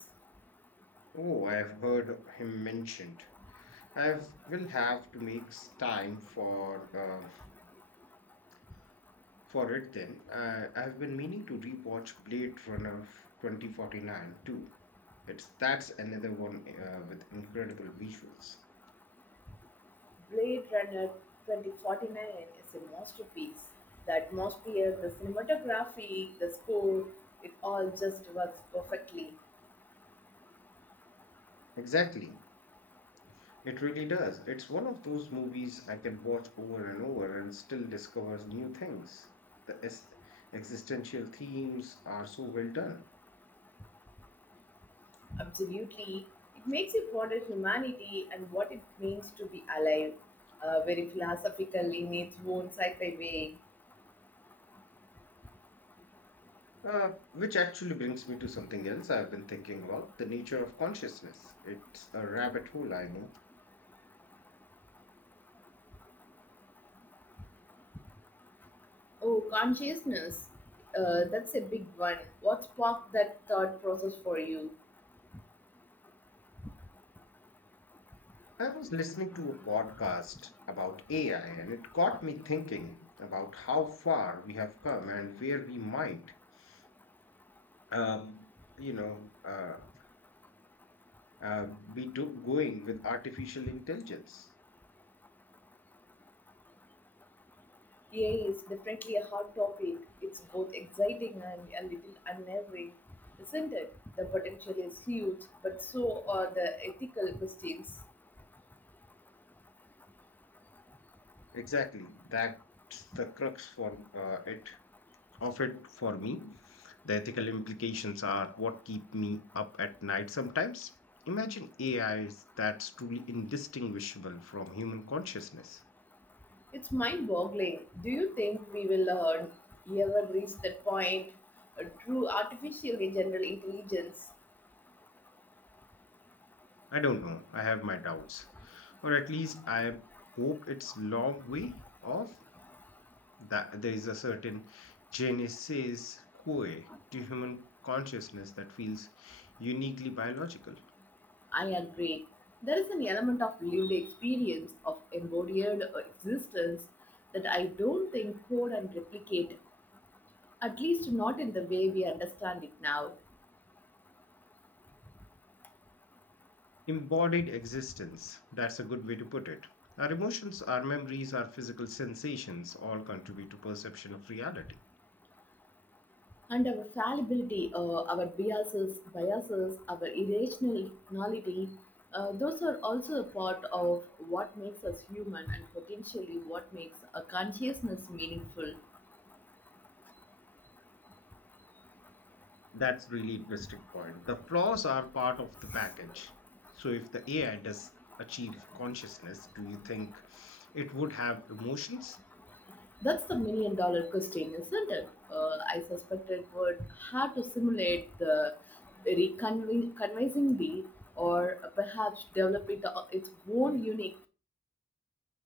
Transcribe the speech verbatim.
Oh, I have heard him mentioned. I will have to make s- time for uh, for it then. Uh, I've been meaning to rewatch Blade Runner twenty forty-nine too. It's that's another one uh, with incredible visuals. Blade Runner twenty forty-nine is a masterpiece. The atmosphere, the cinematography, the score, it all just works perfectly. Exactly. It really does. It's one of those movies I can watch over and over and still discover new things. The es- existential themes are so well done. Absolutely. It makes you ponder humanity and what it means to be alive. Uh, very philosophical in its own sci fi way. Uh, which actually brings me to something else I've been thinking about the nature of consciousness. It's a rabbit hole, I know. Oh, consciousness. Uh, that's a big one. What sparked that thought process for you? I was listening to a podcast about A I and it got me thinking about how far we have come and where we might, uh, you know, uh, uh, be do- going with artificial intelligence. A I is definitely a hot topic. It's both exciting and a little unnerving, isn't it? The potential is huge, but so are the ethical questions. Exactly. That's the crux for uh, it of it for me. The ethical implications are what keep me up at night sometimes. Imagine A Is that's truly indistinguishable from human consciousness. It's mind boggling. Do you think we will uh, ever reach that point? A true artificial general intelligence. I don't know. I have my doubts. Or at least I hope it's long way off. That there is a certain je ne sais quoi to human consciousness that feels uniquely biological. I agree. There is an element of lived experience, of embodied uh, existence that I don't think code and replicate, at least not in the way we understand it now. Embodied existence, that's a good way to put it. Our emotions, our memories, our physical sensations all contribute to perception of reality. And our fallibility, uh, our biases, biases, our irrationality, uh, those are also a part of what makes us human and potentially what makes a consciousness meaningful. That's really interesting point. The flaws are part of the package. So if the A I does achieve consciousness, do you think it would have emotions? That's the million dollar question, isn't it? Uh, I suspect it would have to simulate the very convin- convincingly or perhaps develop it, uh, its own unique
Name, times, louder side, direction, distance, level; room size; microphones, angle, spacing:
voice 1, 1.1-3.3 3.6-7.4 9.5-14.7 15.3-18.6 31.8-32.4 33.6-39.3 39.7-40.0 40.3-43.0 56.8-63.3 78.6-86.3 86.7-86.8 87.9-88.5 88.8-89.9 91.4-94.5 111.5-112.6 112.9-114.8 115.4-120.9 121.3-125.8 136.9-140.0 140.4-142.3 143.4-150.8 166.9-169.6 170.0-174.6 192.7-195.5 195.7-196.3 196.8-197.9 198.3-202.2, left 4 dB, 90° left, 0.9 m, -36 dB
voice 2, 20.3-21.2 21.5-22.4 22.7-23.0 23.4-23.5 24.1-27.1 27.6-29.3 45.3-46.2 46.7-50.1 50.6-53.5 69.2-70.3 70.9-74.7 98.1-102.0 102.3-102.9 103.5-103.9 104.2-105.4 105.6-107.8 126.7-129.5 129.9-131.3 131.8-134.1 151.5-152.2 152.6-156.8 157.3-159.5 160.6-163.1 176.5-181.7 182.1-185.6 185.9-186.9 187.1-188.8 203.0-208.5 209.1-210.9 211.2-214.1, left 1 dB, 10° left, 0.6 m, -33 dB
9.8 x 3.3 x 5.3 m
head